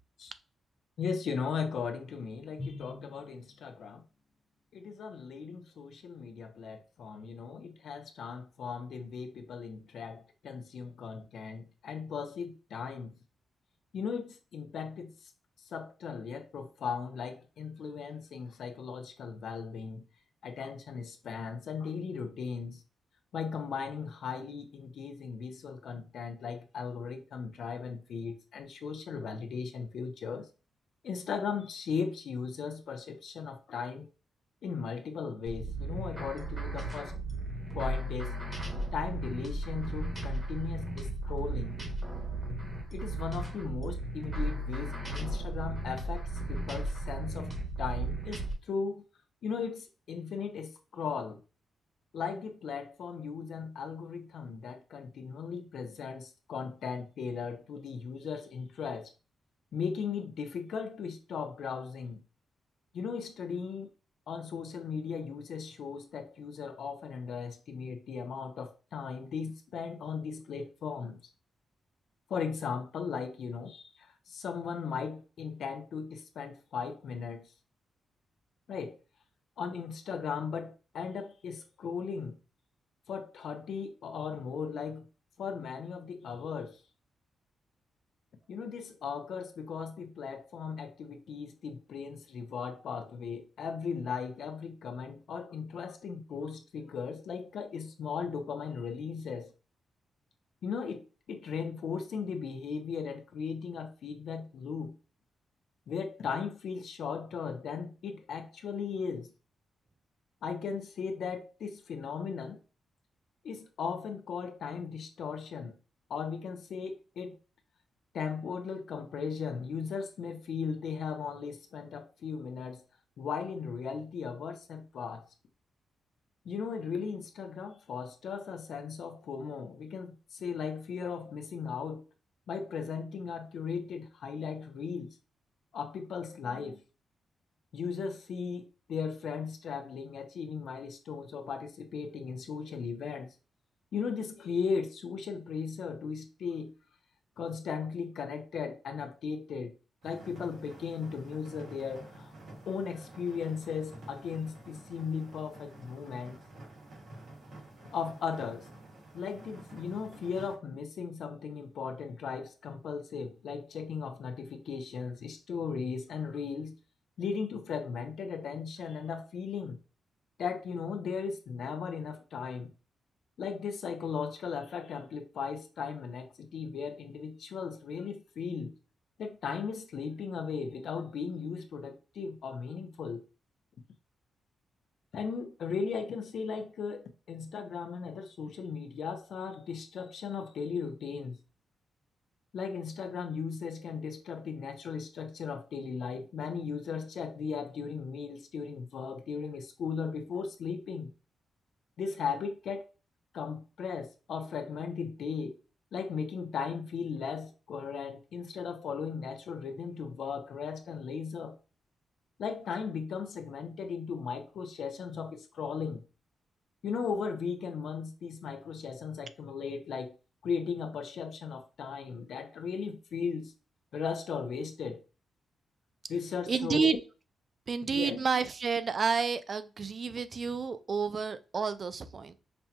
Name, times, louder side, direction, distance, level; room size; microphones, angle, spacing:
voice 1, 1.0-4.0 4.7-13.2 13.9-15.1 15.7-20.0 20.4-22.8 23.3-30.5 31.0-34.1 34.6-37.2 37.7-38.3 38.9-41.8 42.9-47.5 47.8-49.0 49.4-51.4 52.1-59.1 59.7-62.2 62.9-63.9 64.3-71.2 72.3-77.5 78.7-79.0 79.6-82.4 83.1-85.1 85.4-86.8 88.5-99.5 100.6-105.0 105.9-109.3 110.4-112.6 113.4-115.8 116.1-117.4 118.1-122.8 123.2-125.3 126.4-132.0 132.5-135.1 135.7-136.8 137.7-143.3 143.9-146.7 147.4-149.7 150.0-152.3 152.7-156.4 157.9-158.7 159.1-166.7 167.2-169.8 170.4-172.7 173.4-178.7 179.2-183.2 185.1-191.4 192.5-201.1 202.0-202.9 203.3-205.6 205.9-211.6 212.4-216.0 216.8-220.1 220.4-223.5 223.9-225.0 226.1-227.0 227.9-228.4, left 6 dB, 75° left, 0.7 m, -37 dB
Drum, 2.6-4.3, left 3 dB, 15° left, 0.9 m, -45 dB
sound 1, 35.5-48.5, right 1 dB, 25° right, 1.1 m, -35 dB
sound 2, 150.0-160.6, right 1 dB, 75° right, 1.9 m, -50 dB
voice 2, 226.5-227.0 227.7-232.3, right 5 dB, 45° right, 0.4 m, -30 dB
5.2 x 2.2 x 2.9 m
cardioid pair, 110°, 0 cm